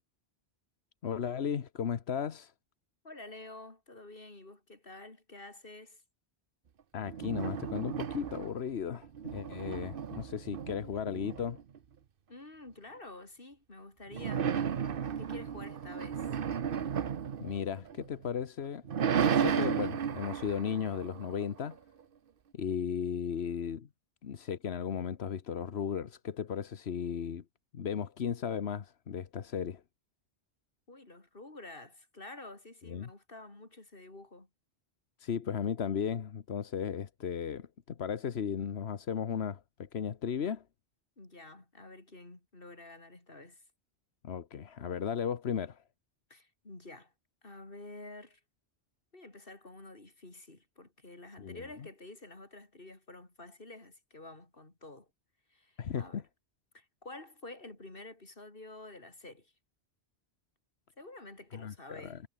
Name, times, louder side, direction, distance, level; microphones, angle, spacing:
voice 1, 1.0-2.5 6.9-11.6 17.4-18.8 19.3-21.8 22.5-23.9 24.2-27.4 27.7-29.8 32.9-33.1 35.2-40.6 44.2-45.8 51.4-51.6 55.8-56.2 61.5-62.2, left 7 dB, 85° left, 1.3 m, -35 dB
voice 2, 3.0-6.0 12.3-14.5 14.9-16.3 30.9-34.5 41.2-43.6 46.3-47.1 47.4-48.4 49.1-55.1 55.5-56.3 56.7-59.5 61.0-62.2, left 2 dB, 60° left, 4.1 m, -49 dB
sound 1, 7.0-8.7 9.0-11.8 14.1-18.2 18.6-21.7, right 7 dB, 60° right, 1.1 m, -34 dB
omnidirectional pair, 1.1 m